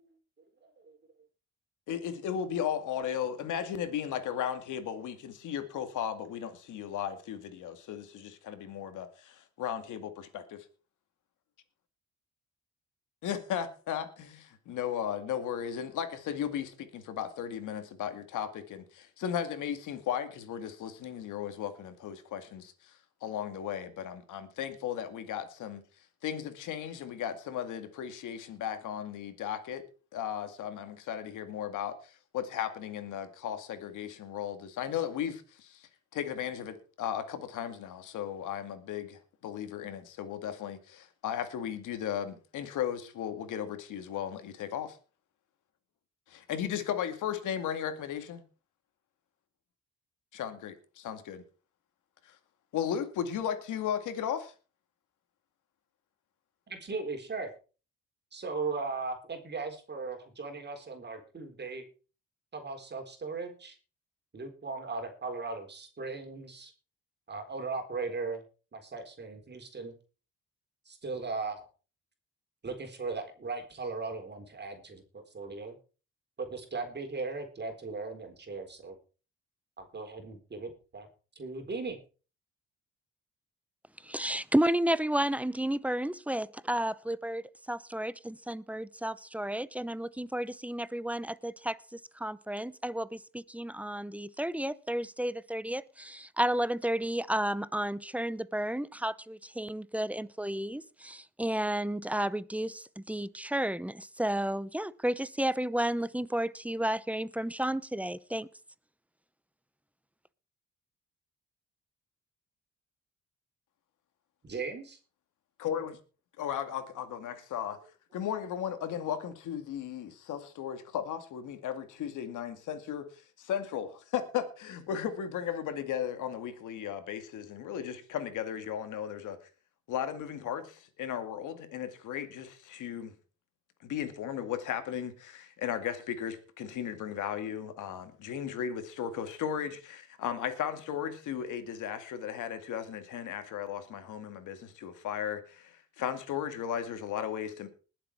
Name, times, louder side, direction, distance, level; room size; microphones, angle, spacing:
voice 1, 1.9-10.7 13.2-25.8 26.2-29.8 30.1-45.0 46.5-48.4 50.3-51.4 52.2-52.4 52.7-54.5 115.6-116.0 116.4-117.8 118.1-129.4 129.9-133.1 133.8-147.7, left 9 dB, 85° left, 2.3 m, -36 dB
voice 2, 56.7-57.5 58.3-61.8 62.5-63.8 64.3-66.7 67.3-68.4 68.7-69.9 70.9-71.7 72.6-75.8 76.4-79.0 79.8-81.1 81.4-82.0 114.4-115.0, right 4 dB, 35° right, 4.0 m, -38 dB
voice 3, 84.0-87.4 87.7-108.5, right 1 dB, 5° right, 0.7 m, -32 dB
20.5 x 7.7 x 4.6 m
cardioid pair, 90°, 30 cm